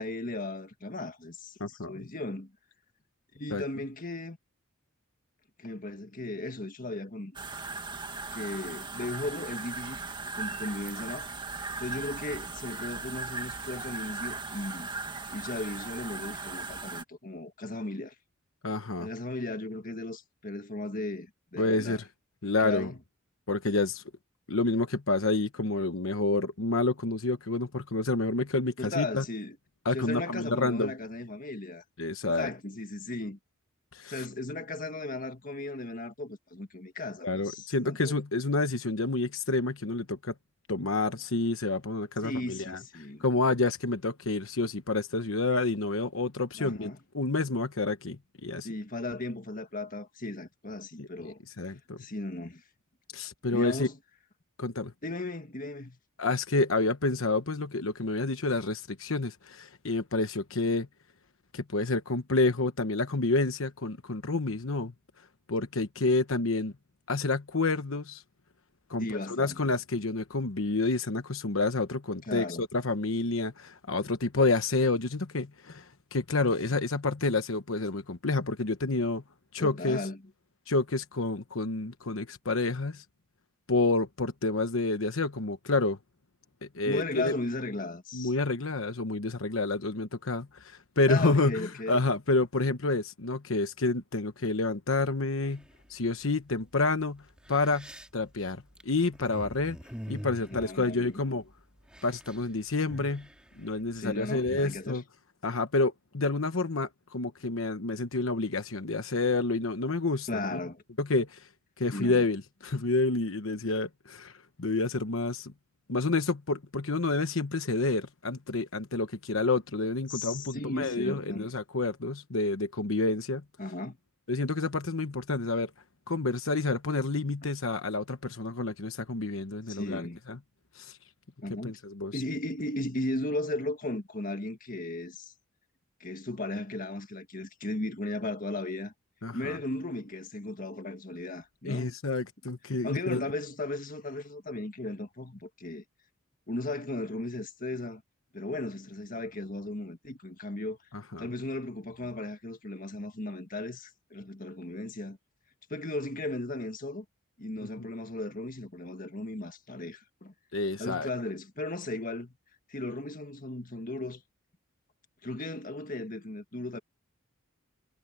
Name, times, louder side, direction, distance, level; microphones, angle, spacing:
voice 1, 0.0-2.5 3.3-4.4 5.6-7.4 8.3-10.0 10.3-11.3 11.8-14.9 15.3-18.1 19.0-22.0 22.6-23.0 28.8-29.6 29.9-31.8 32.2-33.4 34.1-38.2 42.2-43.2 46.5-47.0 48.6-51.4 52.0-52.6 53.5-54.0 55.0-56.0 69.0-69.7 72.3-72.6 79.6-80.2 86.9-88.3 91.1-92.0 100.5-101.2 104.0-105.0 110.3-110.8 111.9-112.3 120.1-121.5 123.6-124.0 129.7-130.2 131.4-131.8 132.1-135.3 136.0-138.9 139.3-141.9 142.8-145.8 146.5-148.0 148.3-150.8 151.2-155.2 155.7-157.1 157.4-160.3 160.8-162.3 162.7-164.2 165.2-166.8, left 2 dB, 40° left, 1.8 m, -36 dB
voice 2, 1.6-2.1 3.5-3.6 18.6-19.1 21.6-22.1 22.4-22.9 23.5-24.0 24.5-29.2 29.9-30.9 32.0-32.5 33.9-34.2 37.2-40.3 40.7-42.8 43.2-48.7 51.0-52.0 53.1-53.9 54.6-54.9 56.2-60.9 61.5-64.9 65.5-66.7 67.1-68.2 68.9-79.2 79.5-80.1 80.7-83.0 83.7-86.0 86.6-87.3 88.1-95.6 95.9-97.2 97.5-99.8 100.1-101.4 102.0-103.3 103.6-105.0 105.4-110.6 111.0-111.5 111.8-115.5 115.9-123.4 124.3-125.7 126.1-130.0 130.3-130.4 130.7-131.0 131.5-132.2 139.2-139.6 141.6-143.2 151.1-151.3 160.5-161.1, left 3 dB, 75° left, 1.1 m, -29 dB
sound 1, 7.3-17.0, right 3 dB, 20° right, 1.7 m, -38 dB
sound 2, 95.4-96.1 96.8-96.9 97.3-101.5 101.8-102.4 102.7-104.8, equal, 5° right, 2.3 m, -45 dB
head